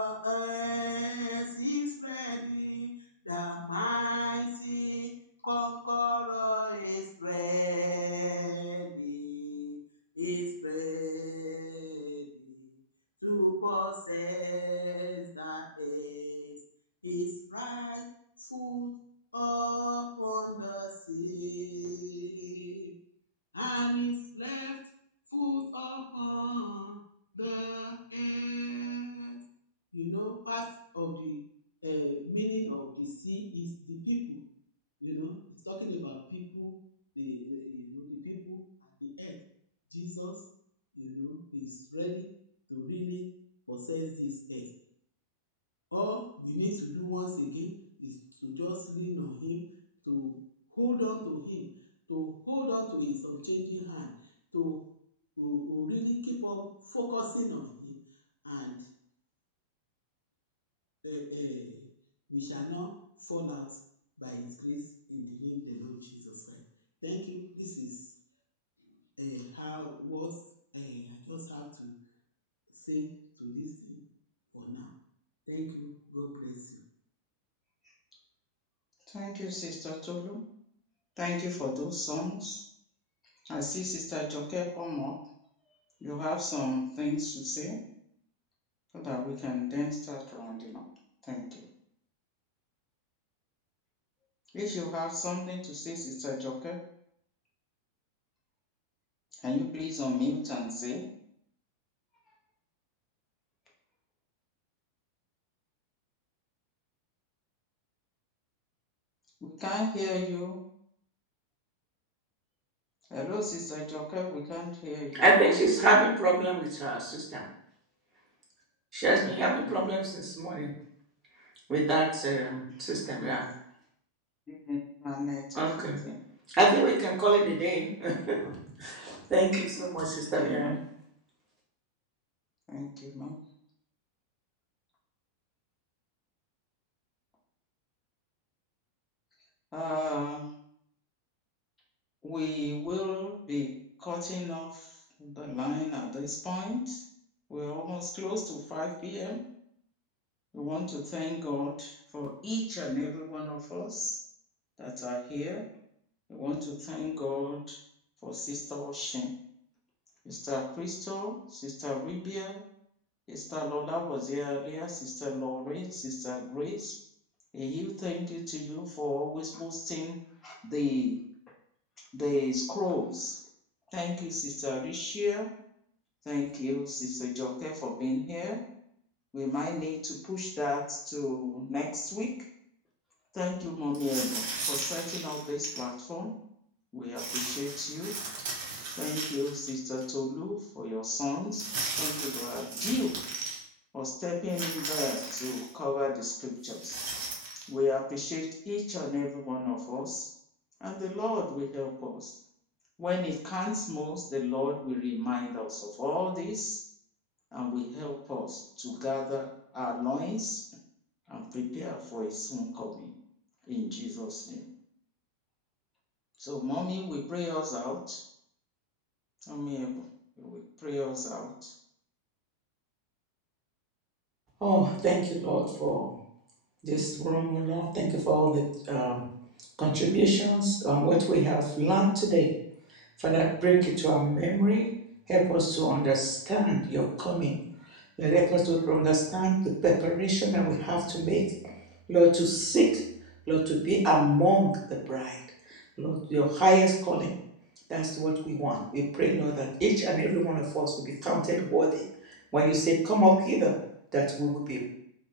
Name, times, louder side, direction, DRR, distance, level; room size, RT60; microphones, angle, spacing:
voice 1, 0.0-2.9 3.2-5.1 5.4-9.8 10.2-12.7 13.2-16.5 17.0-18.1 18.4-18.9 19.3-22.9 23.5-24.8 25.3-27.0 27.3-29.4 29.9-30.7 30.9-31.4 31.8-34.4 35.0-36.7 37.2-38.6 39.0-39.3 39.9-40.3 40.9-42.3 42.7-43.3 43.7-44.6 45.9-47.7 48.0-48.1 48.4-49.6 50.0-50.3 50.7-51.7 52.1-54.1 54.5-54.8 55.4-57.9 58.4-58.8 61.0-61.9 62.3-62.9 63.3-63.7 64.2-64.8 65.1-66.6 67.0-67.9 69.2-70.3 70.7-71.9 72.9-73.1 73.4-74.0 74.5-74.9 75.5-76.6, left 1 dB, 80° left, 2 dB, 0.3 m, -34 dB
voice 2, 79.1-80.4 81.2-82.6 83.4-85.1 86.0-87.8 88.9-90.8 91.3-91.7 94.5-96.8 99.4-101.1 109.4-110.6 113.1-115.6 119.2-119.9 123.1-123.4 124.5-126.2 130.1-130.8 132.7-133.3 139.7-140.5 142.2-143.7 144.0-144.9 145.2-147.0 147.5-149.4 150.5-154.2 154.8-155.6 156.3-157.8 158.2-159.3 160.2-162.6 163.3-167.0 167.5-170.1 170.4-171.2 172.1-173.4 173.9-175.5 176.3-178.6 179.3-182.3 183.3-186.3 186.9-188.1 188.9-191.7 192.0-193.1 193.9-197.0 197.7-200.3 200.8-202.3 203.0-206.8 207.5-209.5 209.7-210.6 211.3-213.1 213.7-214.6 216.4-218.2 219.5-219.9 220.4-221.7, left 2 dB, 20° left, -4 dB, 0.8 m, -34 dB
voice 3, 115.2-117.4 118.9-120.7 121.7-123.4 125.5-126.0 126.6-130.7 224.6-226.1 226.8-229.2 229.8-232.5 233.2-234.9 235.3-237.5 237.9-241.7 242.1-243.0 243.5-245.4 245.7-247.3 247.9-250.9 251.2-253.7 254.1-254.8, right 2 dB, 20° right, -4 dB, 0.9 m, -26 dB
sound 1, 183.9-185.9 187.2-189.7 190.0-190.1 191.5-193.6 194.5-195.7 196.7-197.7, right 3 dB, 50° right, 0.5 m, -36 dB
2.3 x 2.1 x 2.9 m, 0.69 s
figure-of-eight pair, 90°, 0 cm